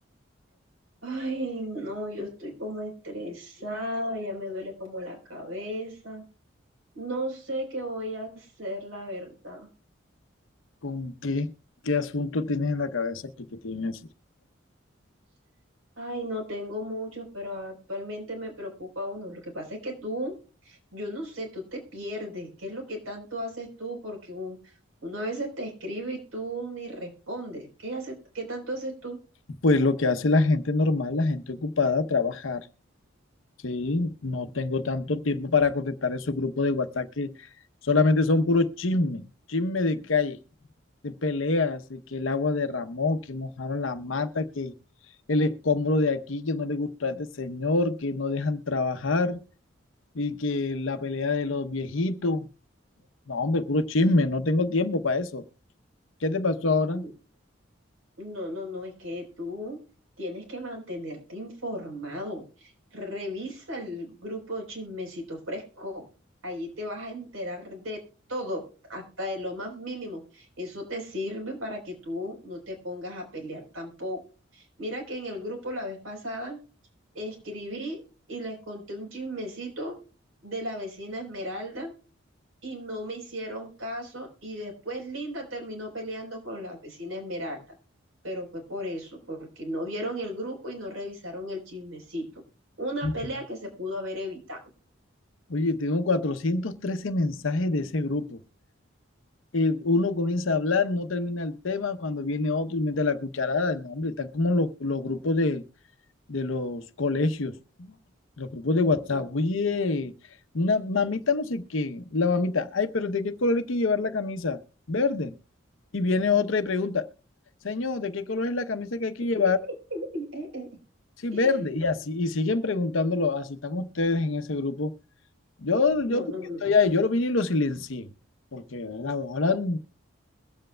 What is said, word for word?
Ay, no, yo estoy como estresada, ya me duele como la cabeza. No sé qué voy a hacer, la verdad. ¿Con qué, qué asunto tienes en la cabeza que te tiene así? Ay, no tengo muchos, pero actualmente me preocupa uno. Lo que pasa es que tú, yo no sé, tú te pierdes. ¿Qué es lo que tanto haces tú? Porque un- uno a veces te escribe y tú ni respondes. ¿Qué hace, qué tanto haces tú? Pues lo que hace la gente normal, la gente ocupada, trabajar. Sí, no tengo tanto tiempo para contestar esos grupos de WhatsApp que solamente son puro chisme, chisme de calle, de peleas, de que el agua derramó, que mojaron la mata, que el escombro de aquí, que no le gustó a este señor, que no dejan trabajar y que la pelea de los viejitos. No, hombre, puro chisme, no tengo tiempo para eso. ¿Qué te pasó ahora? No, no, no, es que tú tienes que mantenerte informado. Revisa el grupo Chismecito Fresco. Allí te vas a enterar de todo, hasta de lo más mínimo. Eso te sirve para que tú no te pongas a pelear tampoco. Mira que en el grupo la vez pasada escribí y les conté un chismecito de la vecina Esmeralda y no me hicieron caso y después Linda terminó peleando con la vecina Esmeralda. Pero fue por eso, porque no vieron el grupo y no revisaron el chismecito. Una pelea que se pudo haber evitado. Oye, tengo cuatrocientos trece mensajes de ese grupo. Eh, uno comienza a hablar, no termina el tema, cuando viene otro y mete la cucharada. No, hombre, están como los, los grupos de, de los colegios, los grupos de WhatsApp. Oye, una mamita no sé qué, la mamita, ay, pero ¿de qué color hay que llevar la camisa? Verde. Y viene otra y pregunta, señor, ¿de qué color es la camisa que hay que llevar? Sí, verde. Y así, y siguen preguntándolo, así están ustedes en ese grupo. Yo, No, yo, no, estoy no. ahí, yo lo vine y lo silencié, porque de verdad, hablan.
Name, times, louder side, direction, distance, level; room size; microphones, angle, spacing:
voice 1, 1.0-6.2 6.9-9.7 16.0-20.3 20.6-24.6 25.0-29.2 56.9-57.1 58.2-59.8 60.2-66.1 66.4-68.0 68.3-68.6 68.9-74.2 74.5-76.6 77.1-78.0 78.3-80.0 80.4-81.9 82.6-87.6 88.2-92.2 92.8-94.6 119.4-119.5 119.9-120.7 121.3-121.8 126.1-126.6, equal, 90° right, 4.0 m, -35 dB
voice 2, 10.8-11.5 11.8-14.0 29.6-32.7 33.6-37.5 37.8-40.4 41.0-44.7 45.3-49.4 50.1-52.5 53.3-55.4 56.2-57.1 93.0-93.3 95.5-98.4 99.5-105.6 106.3-107.9 108.4-110.1 110.5-114.6 114.9-115.3 115.9-117.1 117.6-119.6 121.2-124.9 125.6-126.3 126.6-128.1 128.5-129.8, left 3 dB, 75° left, 0.8 m, -26 dB
22.0 x 7.7 x 2.2 m
head